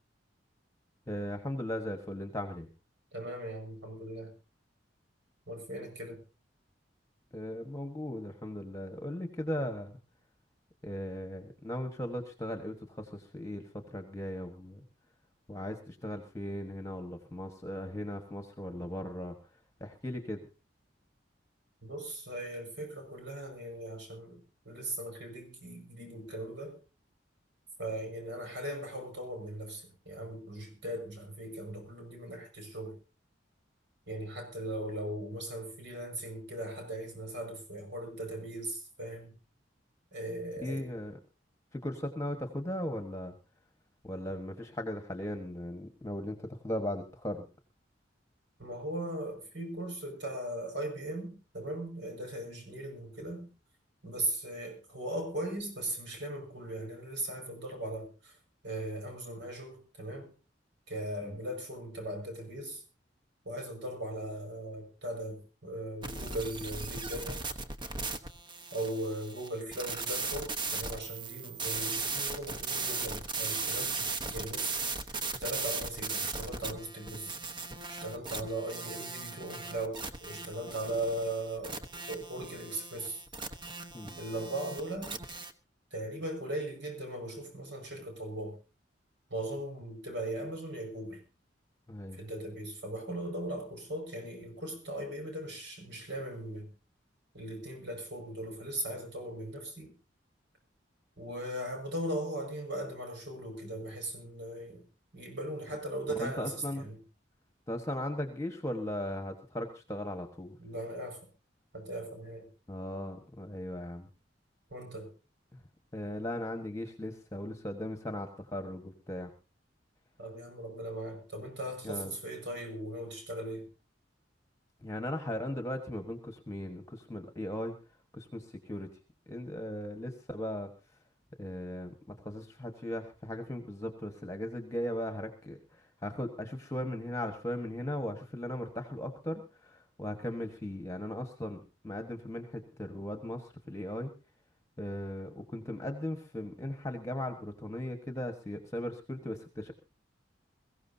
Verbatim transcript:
آه، الحمد لله زي الفل. انت عامل ايه؟ تمام يا عم، الحمد لله. امال فينك كده؟ آه، موجود الحمد لله. قول لي كده. آه، ناوي ان شاء الله تشتغل ايه وتتخصص في ايه الفترة الجاية و... وعايز تشتغل فين، هنا ولا في مصر؟ آه، هنا في مصر ولا بره؟ احكي لي كده. بص، هي الفكرة كلها يعني عشان لسه انا خريج جديد والكلام ده. فيعني انا حاليا بحاول اطور من نفسي، يعني اعمل بروجكتات مش عارف ايه الكلام ده كله، دي من ناحية الشغل. يعني حتى لو لو مثلا فريلانسنج كده، حد عايزني اساعده في حوار الداتابيز، فاهم؟ في آه. آه، في كورسات ناوي تاخدها ولا ولا مفيش حاجة حاليا ناوي ان انت تاخدها بعد التخرج؟ ما هو في كورس بتاع اي بي ام، تمام، داتا انجينيرنج وكده. بس آه، هو اه كويس، بس مش لامم كله. يعني انا لسه عايز اتدرب على آه، امازون اجور، تمام، كبلاتفورم تبع الداتابيز. وعايز اتدرب على آه، بتاع ده آه، جوجل بيج داتا، او آه، جوجل كلاود بلاتفورم، تمام، عشان دي يعني ميزتين هو الاثنين جوجل. انا اشتغلت يعني بص، اشتغلت على نسيج، اشتغلت على هوست بيز، اشتغلت على اي بي ام دي بي تو اون كلاود، اشتغلت على اوراكل اكسبريس. الاربعه دول تقريبا قليل جدا ما بشوف مثلا شركه طلبات. معظمهم بتبقى يا امازون يا جوجل في ايوه. الداتابيز. فبحاول ادور على الكورسات. يعني الكورس بتاع اي بي ام ده مش مش لامم الاثنين بلاتفورم دول، فلسه عايز اطور من نفسي. وبدور اهو قاعدين بقدم على شغل وكده، بحيث ان يقبلوني حتى لو هو داتا انت اناليست اصلا يعني. انت اصلا عندك جيش ولا هتتخرج تشتغل على طول؟ لا انا اعفى، هتعفى يعني. اه ايوه يا عم. وانت؟ آه، لا انا عندي جيش لسه، ولسه قدامي سنة على التخرج وبتاع. طب يا عم ربنا معاك. طب انت هتخصص آه. في ايه طيب، وناوي تشتغل ايه؟ يعني انا حيران دلوقتي ما بين قسمين، قسم الاي اي وقسم السكيورتي. آه لسه بقى. آه ما تخصصتش في حد فيها في حاجة فيهم بالظبط، بس الاجازة الجاية بقى هركز. هاخد اشوف شوية من هنا على شوية من هنا، واشوف اللي انا مرتاح له اكتر وهكمل فيه. يعني انا اصلا مقدم في منحة رواد مصر في الاي اي. آه وكنت مقدم في منحة للجامعة البريطانية كده، سي- سايبر سكيورتي، بس اكتشفت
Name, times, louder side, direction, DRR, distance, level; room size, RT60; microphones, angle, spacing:
voice 1, 1.1-2.7 7.3-9.9 10.8-14.8 15.5-19.4 19.8-20.4 40.6-41.2 41.7-43.3 44.0-47.4 61.2-61.4 83.9-84.1 91.9-92.2 106.2-106.8 107.7-110.6 112.7-114.1 115.9-119.3 121.8-122.1 124.8-127.7 128.1-128.9 129.3-130.7 131.4-144.1 144.8-149.7, left 1 dB, 15° left, 5 dB, 1.3 m, -38 dB
voice 2, 3.1-4.3 5.5-6.2 21.8-24.4 24.6-26.8 27.8-33.0 34.1-39.3 40.1-40.9 48.6-53.5 54.0-58.4 58.6-60.3 60.9-62.8 63.4-67.5 68.7-74.7 75.4-77.3 77.9-81.8 82.1-83.2 84.2-85.1 85.9-88.6 89.3-91.2 92.1-96.7 97.3-99.9 101.2-104.8 105.1-107.0 110.6-111.2 111.7-112.5 114.7-115.1 120.2-123.7, right 1 dB, 65° right, 5 dB, 5.7 m, -38 dB
sound 1, 66.0-85.5, right 4 dB, 25° right, 1.0 m, -37 dB
22.0 x 15.0 x 2.7 m, 0.31 s
head